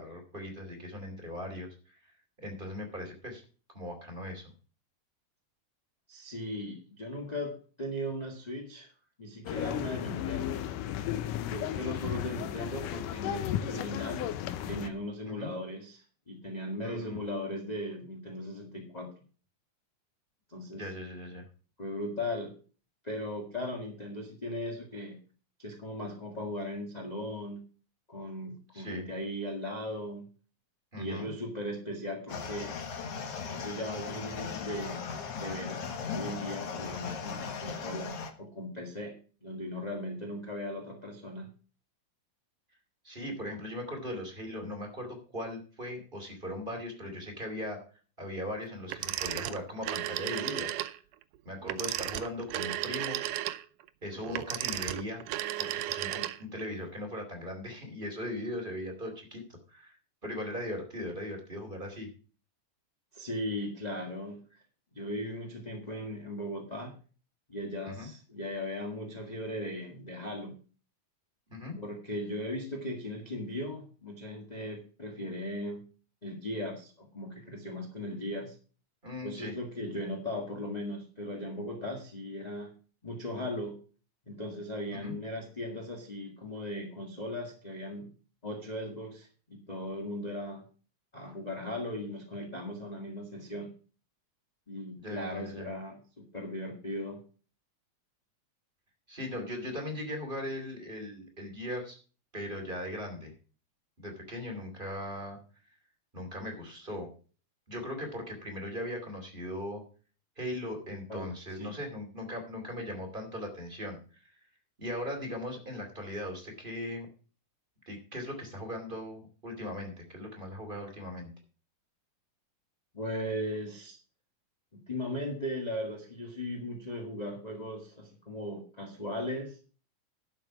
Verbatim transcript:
jueguitos así que son entre varios. Entonces me parece pues como bacano eso. Sí, yo nunca he tenido una Switch, ni siquiera una de Nintendo. Yo tuve los juegos de Nintendo porque mis vecinas tenían unos emuladores y tenían medios Mm, emuladores de Nintendo sesenta y cuatro. ya, Entonces ya, ya, ya, ya. fue brutal. Pero claro, Nintendo sí tiene eso que, que es como más como para jugar en el salón, con, con Sí. gente ahí al lado. Y eso Ujú. es súper especial porque eso ya es muy difícil de, de ver hoy en día jugando con una consola o con P C, donde uno realmente nunca ve a la otra persona. Sí, por ejemplo, yo me acuerdo de los Halo, no me acuerdo cuál fue o si fueron varios, pero yo sé que había, había varios en los que se podía jugar como a pantalla dividida. Me acuerdo de estar jugando con un primo, eso uno casi ni veía, porque pues era un, un televisor que no fuera tan grande y eso dividido se veía todo chiquito, pero igual era divertido, era divertido jugar así. Sí, claro. Yo viví mucho tiempo en, en Bogotá y allá, Ujú, s- y allá había mucha fiebre de, de Halo, ujú. porque yo he visto que aquí en el Quindío mucha gente prefiere el Gears o como que creció más con el Gears. O Mm, eso es sí, lo que yo he notado por lo menos, pero allá en Bogotá sí era mucho Halo. Entonces ujú. habían meras tiendas así como de consolas, que habían ocho Xbox y todo el mundo era a jugar Halo y nos conectábamos a una misma sesión. Y Ya, ya, claro, ya, eso ya. era súper divertido. Sí, no, yo, yo también llegué a jugar el, el, el Gears, pero ya de grande. De pequeño nunca, nunca me gustó. Yo creo que porque primero ya había conocido Halo, Halo, entonces, no sí. sé, nun- nunca, nunca me llamó tanto la atención. Y ahora, digamos, en la actualidad, ¿usted qué, di- qué es lo que está jugando últimamente? ¿Qué es lo que más ha jugado últimamente? Pues últimamente la verdad es que yo soy mucho de jugar juegos así como casuales.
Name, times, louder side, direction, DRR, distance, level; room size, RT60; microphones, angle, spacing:
voice 1, 0.0-2.1 2.4-3.4 3.7-4.5 9.9-10.2 15.3-15.5 16.8-17.2 20.7-21.4 28.7-29.0 30.9-31.3 43.0-47.8 48.2-50.7 51.4-53.2 54.0-55.2 55.6-59.4 59.7-60.0 60.2-62.1 67.8-68.1 71.5-71.8 79.0-79.5 84.9-85.1 95.0-95.7 99.1-102.0 102.3-103.3 104.0-105.4 106.1-107.1 107.7-109.8 110.4-114.3 114.8-117.1 117.9-121.3, left 1 dB, 15° right, 2 dB, 2.4 m, -39 dB
voice 2, 6.1-8.9 9.2-10.7 11.5-14.3 14.6-19.1 20.5-20.9 21.8-22.5 23.0-25.2 25.6-27.6 28.1-30.3 31.0-32.8 33.5-35.1 35.3-35.8 36.1-39.1 39.4-41.5 63.1-64.6 64.9-66.9 67.5-70.5 71.7-75.8 76.2-78.5 79.2-82.7 83.0-83.7 84.3-88.1 88.4-90.6 91.1-93.7 94.7-97.2 111.1-111.7 122.9-124.0 124.9-129.6, left 1 dB, 20° left, 0 dB, 1.2 m, -38 dB
sound 1, 9.5-14.9, left 11 dB, 90° left, 2.4 m, -34 dB
sound 2, 32.3-38.3, left 5 dB, 55° left, 2.2 m, -38 dB
Telephone, 48.9-51.0 51.6-56.7, right 14 dB, 85° right, 2.2 m, -34 dB
11.5 x 6.9 x 5.9 m, 0.39 s
omnidirectional pair, 3.6 m